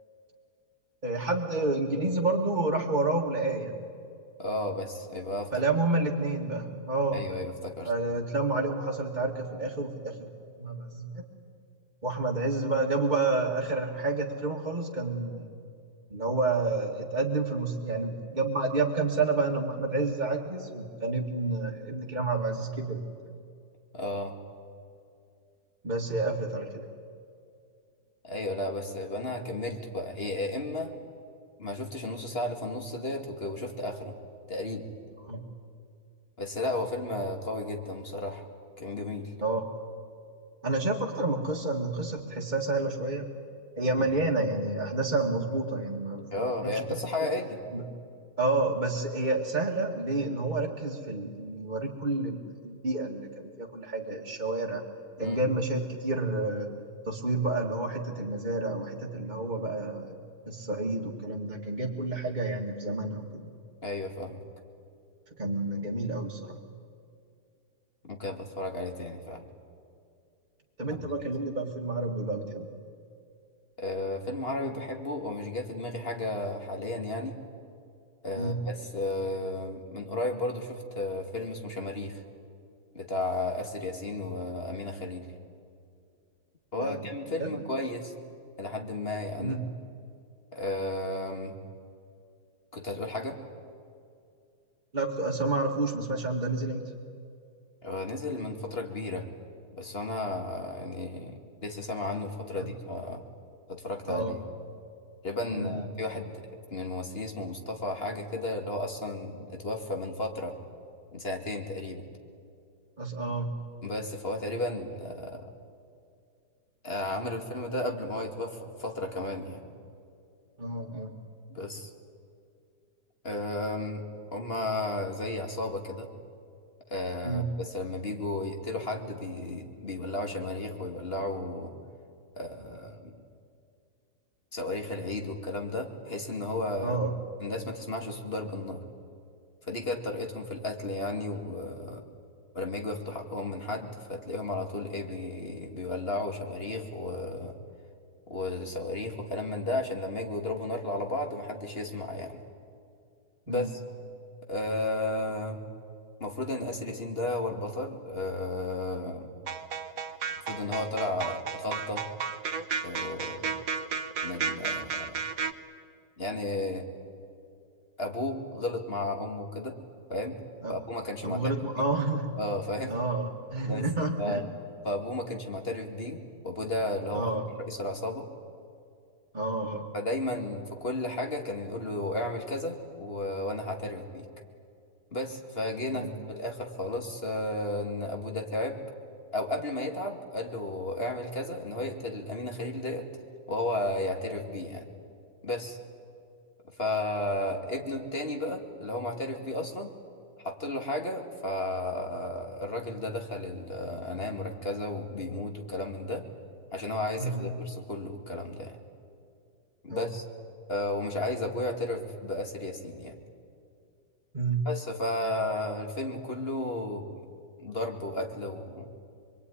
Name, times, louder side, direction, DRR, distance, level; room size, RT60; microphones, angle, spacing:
voice 1, 1.0-3.8 5.5-7.2 7.8-10.3 10.6-11.2 12.0-15.5 16.1-23.3 25.8-26.9 35.3-35.4 39.4-39.7 40.6-43.3 43.8-46.7 47.7-47.8 48.4-54.8 55.2-56.7 57.1-60.2 60.5-63.5 65.4-66.6 70.8-72.7 78.4-78.6 86.8-87.0 87.4-87.6 89.4-89.6 94.9-96.8 102.6-102.7 104.1-104.3 105.5-105.8 113.0-113.5 120.6-121.1 127.2-127.5 136.8-137.1 153.5-153.7 170.6-170.8 171.2-172.3 172.9-174.4 177.1-177.5 179.3-179.9 185.9-186.1 207.2-207.6 209.9-210.1 214.3-214.6, right 2 dB, 25° right, -2 dB, 1.8 m, -29 dB
voice 2, 4.4-5.6 7.1-7.9 23.9-24.3 28.2-30.9 31.6-34.2 34.5-34.9 36.4-38.5 38.8-39.3 44.0-44.1 46.3-47.6 55.2-55.4 63.8-64.4 68.0-69.4 70.9-71.3 73.8-77.4 78.2-82.2 82.9-85.3 86.7-88.1 88.6-89.6 90.5-91.6 92.7-93.4 97.8-99.3 99.7-103.2 103.7-104.4 105.2-110.6 111.1-112.1 113.8-115.5 116.8-119.7 121.5-121.9 123.2-124.0 124.3-126.1 126.9-131.7 132.4-133.2 134.5-137.1 137.4-138.8 139.7-142.0 142.5-147.6 148.3-152.4 153.5-153.8 154.5-155.6 156.2-159.3 160.5-162.1 162.8-163.6 164.2-165.2 166.2-166.9 168.0-169.8 170.1-170.4 170.7-171.9 172.4-172.9 173.6-173.9 174.2-174.4 174.8-177.3 177.7-178.3 179.9-184.3 185.1-188.8 189.3-193.1 193.5-194.9 195.4-195.8 196.8-199.9 200.4-206.2 206.7-208.8 209.8-210.2 210.7-213.2 214.6-217.2 217.6-218.9, left 2 dB, 35° left, 4 dB, 2.5 m, -33 dB
sound 1, 159.5-165.5, right 6 dB, 55° right, 1.4 m, -33 dB
25.5 x 22.5 x 9.9 m, 2.4 s
omnidirectional pair, 1.9 m